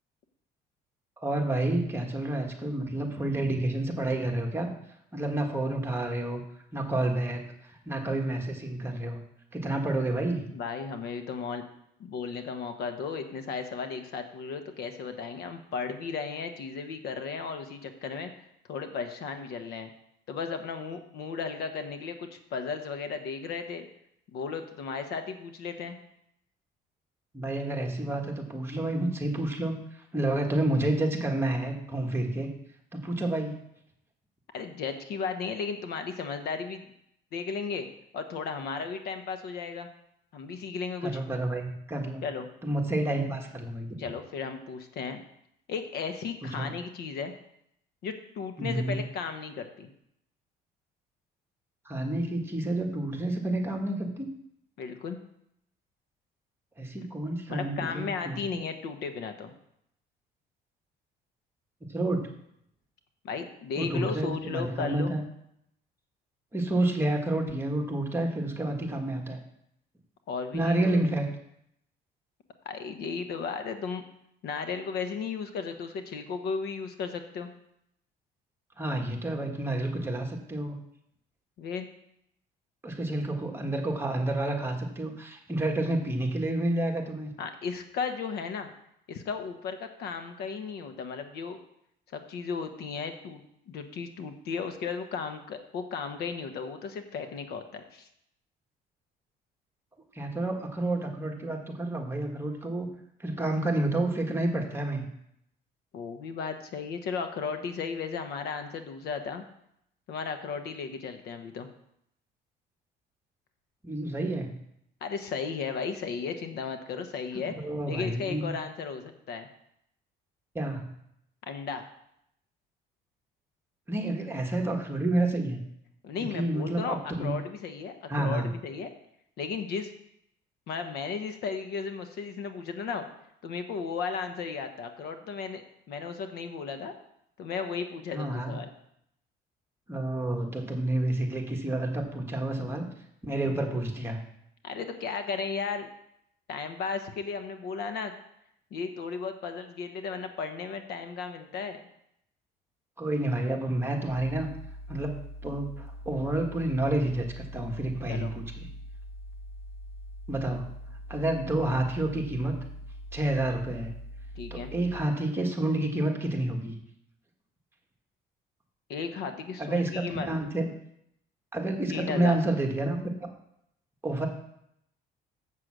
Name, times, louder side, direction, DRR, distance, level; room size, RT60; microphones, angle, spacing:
voice 1, 1.2-4.7 5.1-6.4 6.7-9.2 9.5-10.4 27.3-32.5 32.9-33.6 41.0-42.2 42.6-43.9 46.4-46.7 48.6-49.0 51.8-54.3 56.8-58.4 61.9-62.3 63.7-65.2 66.5-69.4 70.5-71.3 78.8-80.8 82.8-87.3 100.1-102.9 103.2-105.1 113.8-114.6 117.3-118.5 120.5-120.9 123.9-125.6 126.3-127.3 128.1-128.5 138.1-138.5 139.9-142.8 143.2-144.2 153.0-154.5 154.9-158.7 160.3-160.7 161.1-162.5 163.1-163.9 164.5-166.7 169.6-170.7 171.5-173.3 174.0-174.3, right 1 dB, 15° right, 1 dB, 1.6 m, -29 dB
voice 2, 10.5-11.6 12.0-18.3 18.7-19.9 20.3-23.9 24.3-26.0 34.5-36.9 37.3-37.9 38.1-39.9 40.3-41.1 42.2-42.5 44.0-45.2 45.7-47.3 48.0-49.9 54.8-55.2 57.5-59.5 63.2-65.1 70.3-71.1 72.6-74.0 74.4-77.5 81.6-81.9 87.4-88.7 89.1-91.6 92.1-93.4 93.7-98.1 105.9-109.4 110.1-111.7 115.0-119.5 121.4-121.9 126.0-128.9 129.4-129.9 130.7-133.0 133.4-135.6 135.9-136.9 137.4-138.7 144.6-145.9 146.5-148.1 148.7-151.8 158.1-158.3 164.4-164.7 168.9-170.3 171.9-172.4, left 5 dB, 70° left, 8 dB, 1.1 m, -35 dB
sound 1, 154.1-165.1, equal, 90° left, 1.6 m, -42 dB
7.5 x 6.5 x 6.2 m, 0.75 s
cardioid pair, 110°, 17 cm